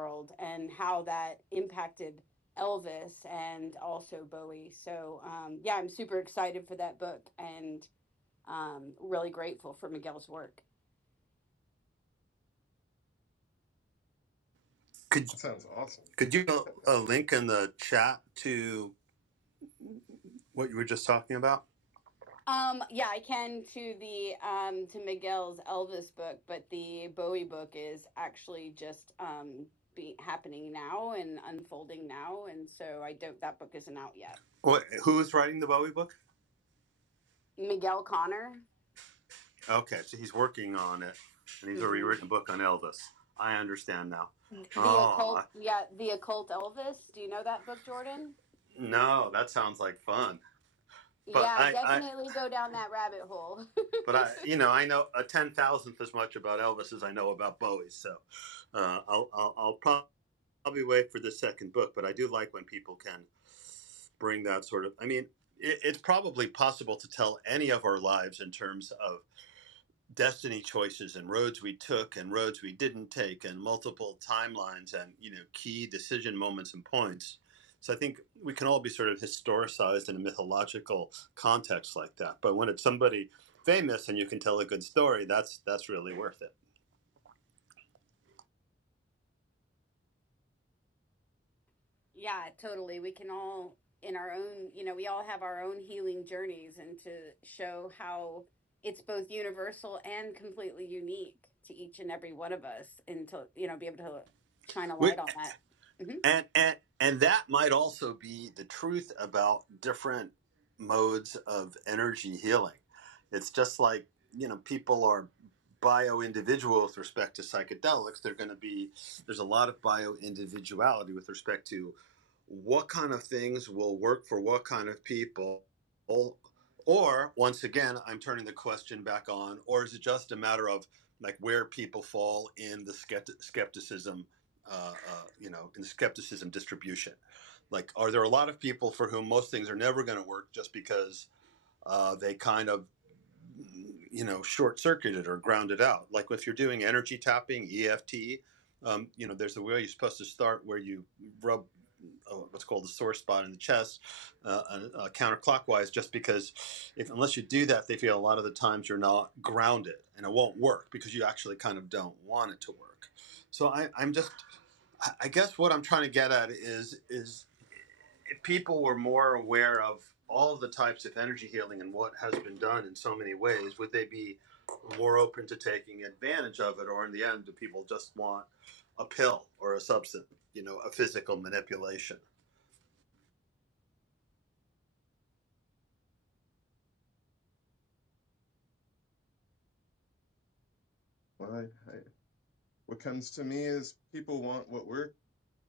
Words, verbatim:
world and how that impacted Elvis and also Bowie. So um, yeah, I'm super excited for that book and um, really grateful for Miguel's work. Could, that sounds awesome. Could you put a link in the chat to what you were just talking about? Um, yeah, I can to the um, to Miguel's Elvis book, but the Bowie book is actually just um, be happening now and unfolding now, and so I don't. That book isn't out yet. What? Who's writing the Bowie book? Miguel Conner. Okay, so he's working on it, and he's mm-hmm. already written a book on Elvis. I understand now. The oh, occult, yeah, the occult Elvis. Do you know that book, Jordan? No, that sounds like fun. But yeah, I, definitely I, go down that rabbit hole. But I, you know, I know a ten thousandth as much about Elvis as I know about Bowie. So uh, I'll, I'll, I'll probably wait for the second book. But I do like when people can bring that sort of. I mean, it, it's probably possible to tell any of our lives in terms of destiny choices and roads we took and roads we didn't take and multiple timelines and, you know, key decision moments and points. So I think we can all be sort of historicized in a mythological context like that. But when it's somebody famous and you can tell a good story, that's that's really worth it. Yeah, totally. We can all, in our own, you know, we all have our own healing journeys, and to show how it's both universal and completely unique to each and every one of us, and to, you know, be able to shine a light on that. Mm-hmm. And and and that might also be the truth about different modes of energy healing. It's just like, you know, people are bio-individual with respect to psychedelics. They're going to be, there's a lot of bio-individuality with respect to what kind of things will work for what kind of people. Or, once again, I'm turning the question back on, or is it just a matter of like where people fall in the skepti- skepticism Uh, uh, you know, in skepticism distribution? Like, are there a lot of people for whom most things are never going to work just because uh, they kind of, you know, short-circuited or grounded out? Like if you're doing energy tapping, E F T, um, you know, there's a way you're supposed to start where you rub uh, what's called the sore spot in the chest uh, uh, counterclockwise, just because if unless you do that, they feel a lot of the times you're not grounded and it won't work because you actually kind of don't want it to work. So I, I'm just, I guess what I'm trying to get at is, is if people were more aware of all the types of energy healing and what has been done in so many ways, would they be more open to taking advantage of it? Or in the end, do people just want a pill or a substance, you know, a physical manipulation? Well, I... I... What comes to me is people want what we're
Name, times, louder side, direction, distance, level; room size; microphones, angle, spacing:
voice 1, 0.0-2.2 2.6-7.9 8.5-10.5 22.5-29.7 30.0-34.4 37.6-38.6 41.7-42.2 44.5-48.3 51.3-54.5 92.1-93.7 94.0-98.4 98.8-101.3 101.6-104.3 104.7-105.5 106.0-106.2, left 1 dB, 10° left, 0.4 m, -38 dB
voice 2, 15.4-16.1 191.4-192.0 192.9-195.1, left 3 dB, 65° left, 0.6 m, -38 dB
voice 3, 16.2-18.9 19.8-21.6 22.3-22.4 34.6-36.1 39.0-43.1 43.4-44.3 44.7-45.4 48.7-50.4 50.9-51.0 51.3-52.0 52.3-52.4 54.1-60.0 60.6-63.2 64.2-65.3 65.6-69.6 70.2-77.4 77.8-83.3 83.7-86.5 104.7-105.1 106.2-110.3 110.8-114.0 114.3-115.5 115.8-121.9 122.5-125.6 126.1-126.3 126.9-130.8 131.2-134.2 134.7-141.2 141.9-142.9 143.4-148.4 148.8-151.6 152.0-162.9 163.2-164.6 165.0-167.4 167.7-167.8 168.3-170.0 170.3-174.3 174.7-180.2 180.5-182.2, right 6 dB, 85° right, 0.4 m, -31 dB
4.1 x 2.6 x 2.9 m
head